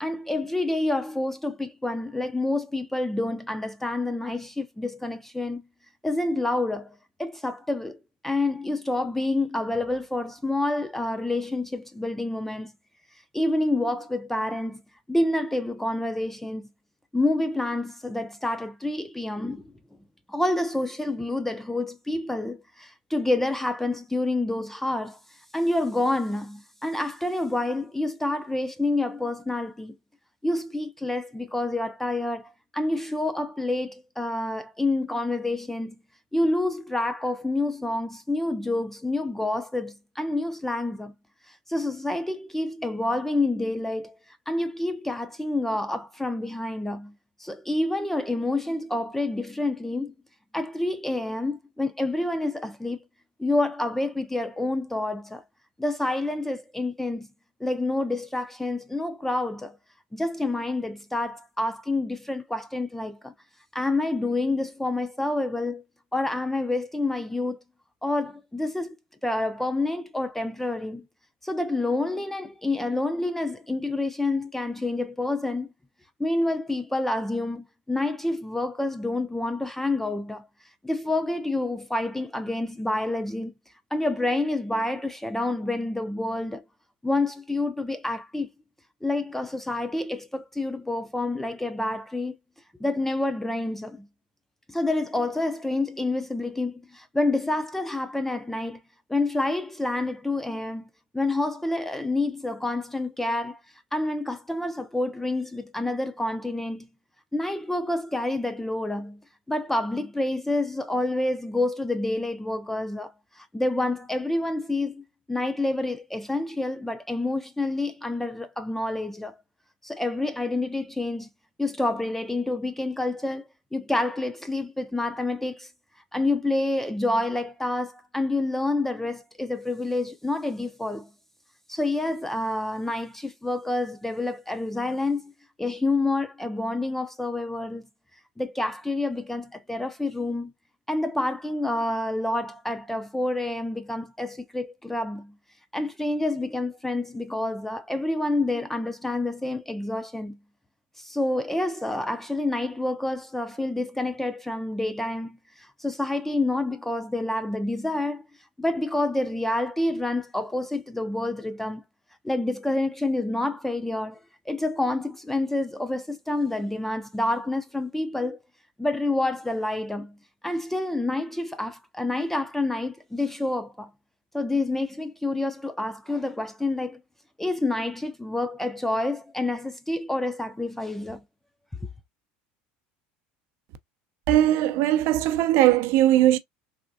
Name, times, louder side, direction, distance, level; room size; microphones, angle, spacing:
voice 1, 0.0-5.6 6.0-6.9 7.2-12.7 13.3-14.8 15.1-16.7 17.1-19.6 20.3-25.2 25.5-30.0 30.4-36.0 36.3-41.1 41.5-47.1 47.4-50.1 50.5-53.0 53.4-55.4 55.8-57.3 57.6-59.8 60.1-63.3 63.7-65.8 66.1-67.6 68.0-69.0 69.2-71.1 71.4-75.7 76.2-80.5 80.8-83.5 83.9-86.6 87.0-88.5 89.0-92.3 92.8-94.1 94.7-98.8 99.1-103.6 103.9-106.9 107.3-109.2 109.5-119.4 119.8-121.3 121.6-125.7 126.1-131.1 131.7-135.3 135.6-137.9 138.4-140.5 140.9-145.3 145.7-150.4 151.0-158.2 158.6-161.8 162.2-164.2 164.5-168.4 168.8-170.1 170.4-173.9 174.3-177.0 177.4-181.2 181.8-181.9, left 2 dB, 5° left, 0.4 m, -28 dB
voice 2, 184.3-186.4, right 13 dB, 65° right, 0.5 m, -19 dB
3.5 x 2.3 x 2.6 m
supercardioid pair, 100°, 5 cm